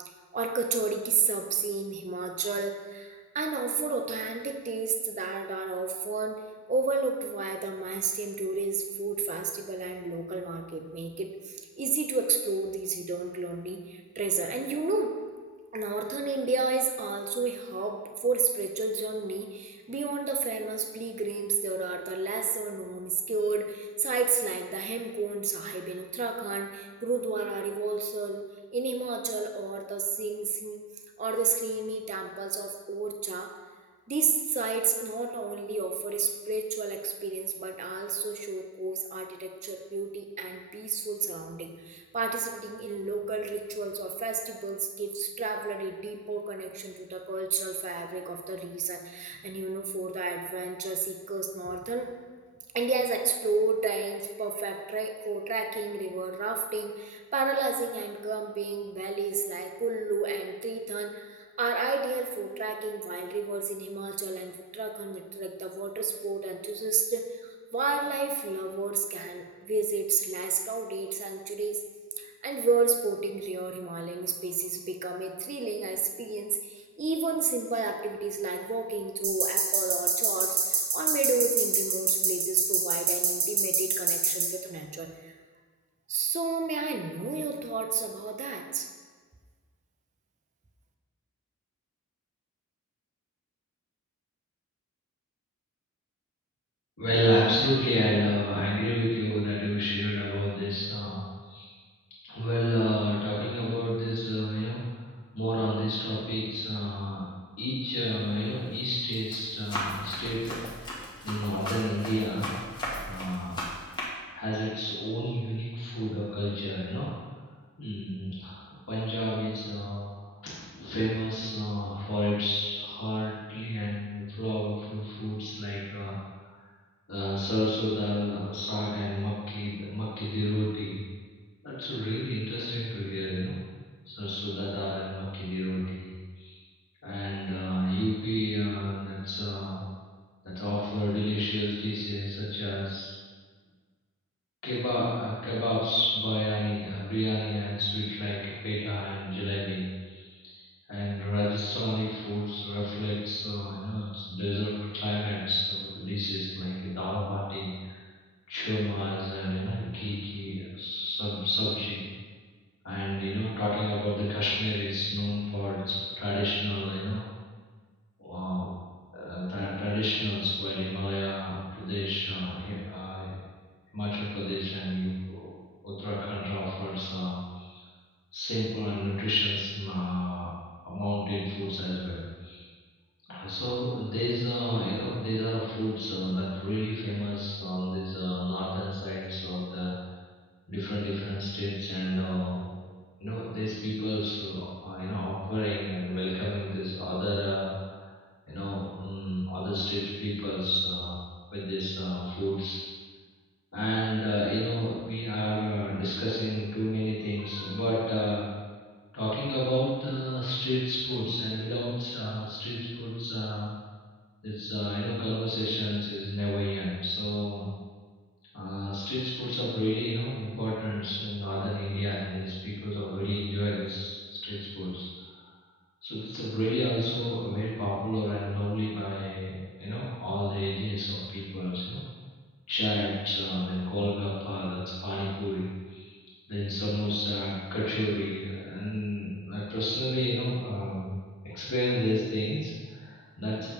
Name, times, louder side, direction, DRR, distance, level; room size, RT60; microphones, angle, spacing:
voice 1, 0.3-6.4 6.7-15.1 15.7-28.4 28.7-30.8 31.2-33.5 34.1-52.1 52.7-71.8 72.2-85.3 86.1-88.9, right 4 dB, 30° right, 5 dB, 0.5 m, -31 dB
sound 1, 79.2-84.5, right 5 dB, 85° right, 1.3 m, -25 dB
voice 2, 97.0-101.7 102.2-107.3 107.6-110.6 111.2-112.5 113.0-113.8 114.3-117.1 117.8-126.6 127.1-131.0 131.6-133.6 134.0-136.6 137.0-139.9 140.4-143.1 144.6-150.6 150.9-158.0 158.5-162.0 162.8-167.2 168.2-168.7 169.1-173.4 173.9-175.5 175.8-177.8 178.3-180.5 180.8-182.6 183.3-190.1 190.7-192.9 193.2-198.1 198.5-201.2 201.5-202.8 203.7-208.5 209.1-213.7 214.4-217.7 218.5-225.4 226.0-232.0 232.7-236.2 236.5-241.2 241.4-243.7, equal, 75° left, -8 dB, 1.7 m, -31 dB
Run, 108.0-108.3 108.8-114.0, left 1 dB, 20° left, 1.1 m, -37 dB
7.2 x 6.9 x 3.1 m, 1.5 s
head